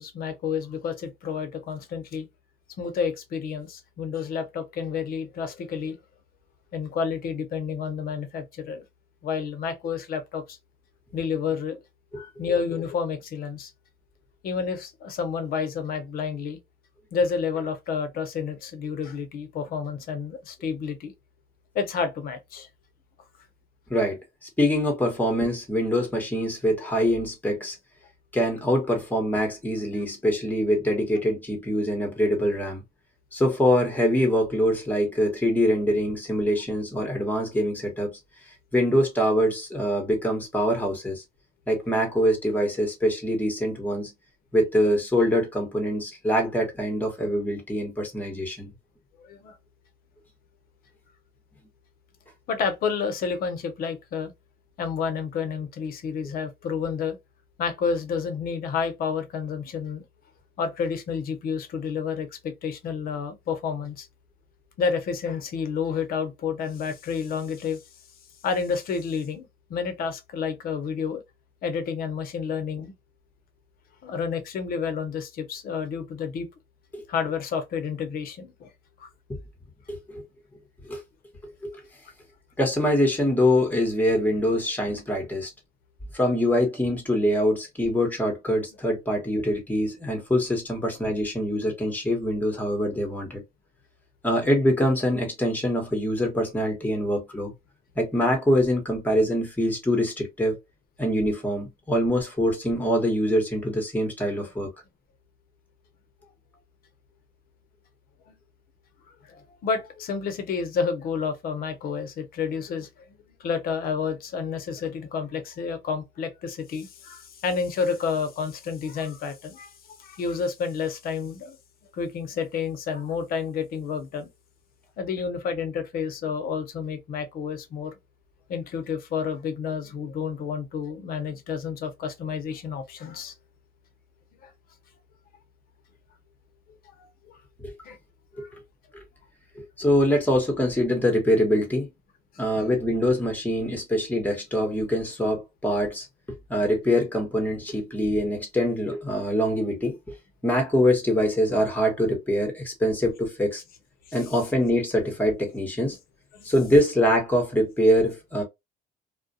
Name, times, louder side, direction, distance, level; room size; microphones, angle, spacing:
voice 1, 0.0-2.3 2.8-6.0 6.7-8.8 9.2-10.6 11.1-11.8 12.1-13.7 14.4-16.6 17.1-21.1 21.7-22.7 49.2-49.5 52.5-54.3 54.8-57.2 57.6-60.0 60.6-64.1 64.8-67.8 68.4-71.2 71.6-72.9 74.0-76.5 77.1-78.7 79.0-79.1 109.3-112.9 113.4-119.7 120.0-121.6 122.0-124.3 125.0-127.9 128.5-133.3 134.4-134.5 137.3-137.4 137.8-138.0 138.4-138.5 142.5-142.6 156.3-156.5, left 6 dB, 60° left, 0.7 m, -30 dB
voice 2, 24.6-27.8 28.3-32.8 33.3-38.1 38.7-41.2 41.7-44.1 44.5-48.7 76.9-77.0 79.9-80.2 80.9-81.0 81.4-81.7 82.6-85.5 86.1-93.4 94.2-97.5 98.0-100.6 101.0-104.7 137.6-137.7 138.4-138.5 139.6-141.9 142.4-146.1 146.5-150.0 150.4-153.6 154.1-156.0 156.4-158.4, equal, 10° left, 1.1 m, -24 dB
2.3 x 2.2 x 2.6 m
cardioid pair, 110°, 17 cm